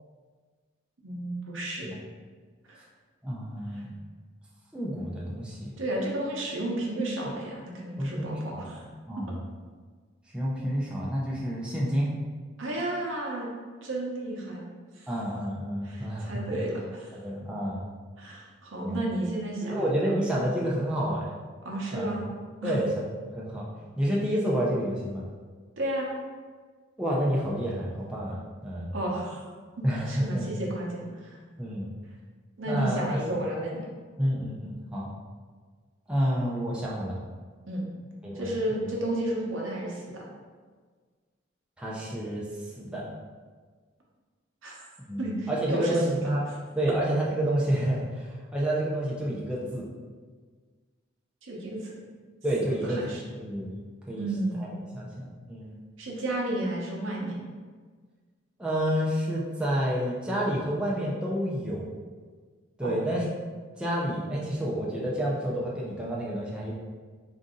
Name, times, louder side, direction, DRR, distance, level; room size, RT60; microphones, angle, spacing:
voice 1, 1.0-1.9 2.7-2.8 3.7-3.8 5.8-8.8 9.2-9.3 12.6-13.5 13.8-14.7 15.0-15.1 15.8-17.2 18.2-20.1 21.6-22.3 22.6-22.7 25.8-26.1 28.9-29.4 29.8-31.4 32.6-33.9 37.7-37.9 38.3-40.2 44.6-44.8 45.2-46.0 51.4-52.0 52.7-53.2 54.1-54.8 56.0-57.4 62.8-63.0, right 1 dB, 75° right, -2 dB, 0.8 m, -32 dB
voice 2, 3.2-3.9 4.7-5.8 8.0-9.4 10.3-12.1 15.1-16.6 17.1-17.9 18.8-19.0 19.6-21.3 21.9-22.1 22.6-23.0 23.3-23.7 24.0-25.2 27.0-28.9 29.8-30.5 31.6-31.9 32.7-33.2 34.2-35.1 36.1-37.2 38.2-38.8 41.8-43.0 45.1-45.2 45.5-46.4 46.7-49.9 52.4-54.3 54.6-54.7 54.9-55.7 58.6-61.9 62.8-63.3 63.8-66.7, equal, 5° right, -5 dB, 0.4 m, -29 dB
3.8 x 2.6 x 3.7 m, 1.5 s
head